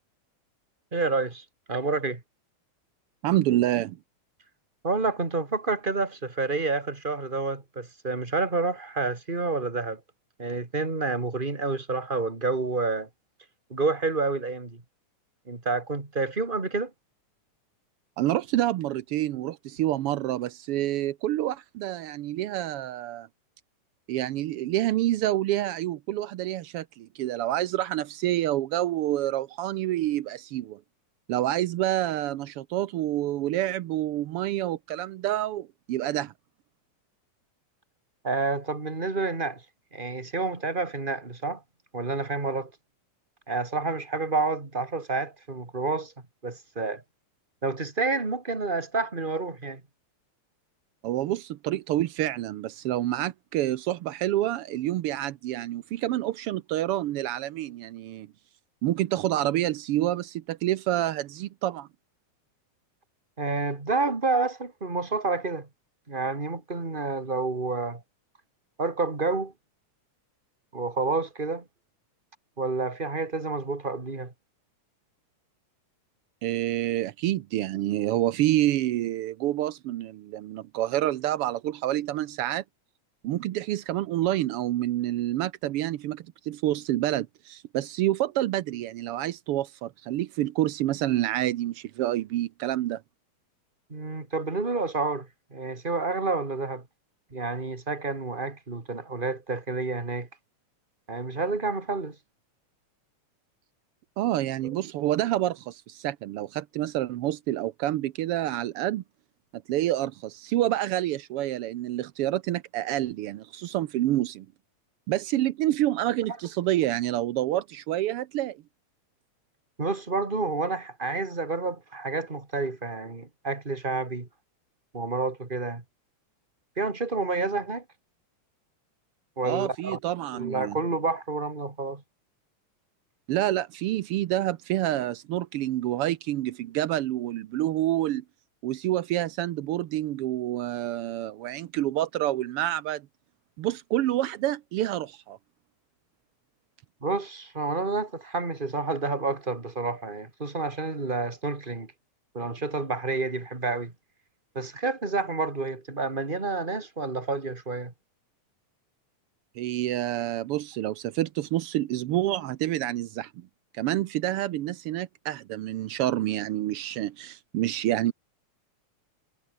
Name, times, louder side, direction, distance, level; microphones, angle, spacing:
voice 1, 0.9-2.2 4.8-10.0 10.4-13.1 13.7-14.8 15.5-16.9 38.2-39.6 39.9-41.6 41.9-42.7 43.5-46.1 46.4-47.0 47.6-49.8 63.4-65.7 66.1-68.0 68.8-69.5 70.7-71.6 72.6-74.3 93.9-96.9 97.3-100.3 101.1-102.2 119.8-124.3 124.9-125.8 126.8-127.8 129.4-130.0 130.3-132.0 147.0-151.9 152.3-153.9 154.5-157.9, right 3 dB, 15° right, 2.7 m, -29 dB
voice 2, 3.2-4.0 18.2-23.3 24.1-30.8 31.3-36.3 51.0-58.3 58.8-61.9 76.4-82.6 83.2-93.0 104.2-109.0 109.5-114.5 115.1-118.6 129.4-130.8 133.3-138.2 138.6-143.0 143.6-145.4 159.6-163.5 163.7-168.1, right 14 dB, 90° right, 1.2 m, -28 dB
omnidirectional pair, 3.6 m